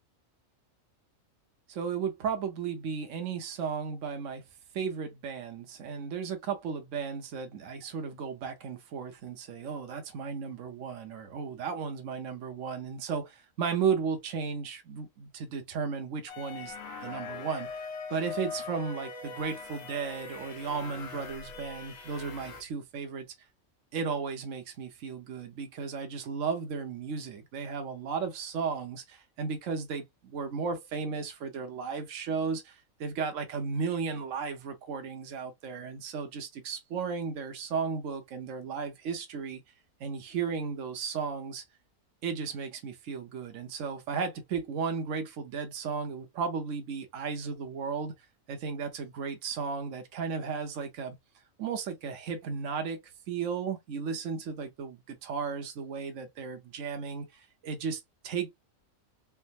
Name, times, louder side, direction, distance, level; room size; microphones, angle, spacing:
voice 1, 1.7-4.4 4.7-16.7 17.0-23.3 23.9-39.6 40.0-41.6 42.2-48.1 48.5-51.2 51.6-58.5, right 5 dB, 70° right, 1.2 m, -35 dB
sound 1, 16.3-22.6, left 5 dB, 80° left, 1.2 m, -41 dB
3.4 x 2.4 x 2.5 m
omnidirectional pair, 1.4 m